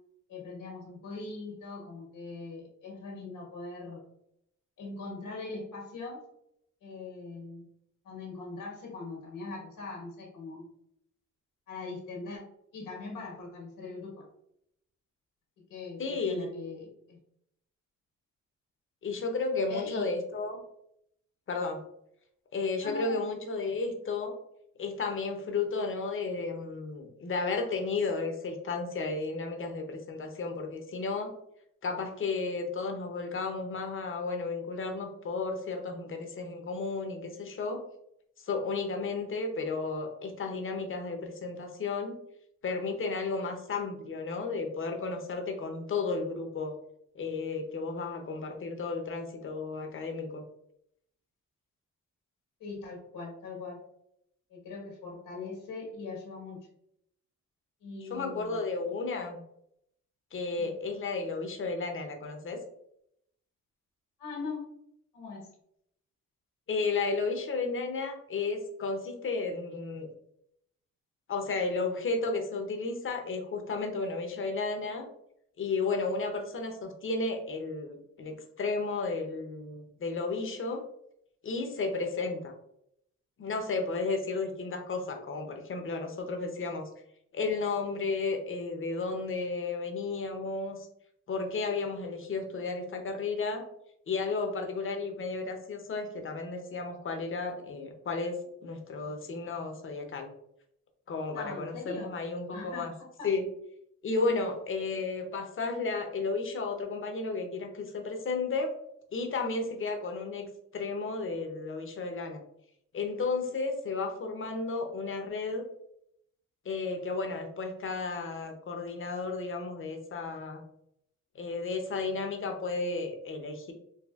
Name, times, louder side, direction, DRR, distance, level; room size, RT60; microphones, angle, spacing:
voice 1, 0.3-4.0 4.8-6.2 6.8-7.7 8.0-10.7 11.7-12.4 12.7-14.2 15.7-17.2 19.7-20.1 22.8-23.3 52.6-53.8 54.5-56.6 57.8-58.6 60.6-60.7 64.2-64.6 65.1-65.5 101.3-102.1 102.5-102.8 103.2-103.3 104.9-105.0, left 3 dB, 90° left, -2 dB, 1.4 m, -41 dB
voice 2, 16.0-16.5 19.0-20.6 21.5-21.8 22.5-24.3 24.8-31.3 31.8-37.8 38.4-42.2 42.6-46.7 47.1-50.4 58.0-59.4 60.3-62.6 66.7-70.1 71.3-75.1 75.6-80.8 81.4-82.5 83.4-86.9 87.3-90.8 91.3-93.6 94.1-100.3 101.1-102.9 103.2-103.5 104.0-108.7 109.1-110.5 110.7-112.4 112.9-115.6 116.6-120.6 121.3-123.7, left 3 dB, 40° left, 4 dB, 0.6 m, -33 dB
4.1 x 2.6 x 2.3 m, 0.75 s
cardioid pair, 115°, 32 cm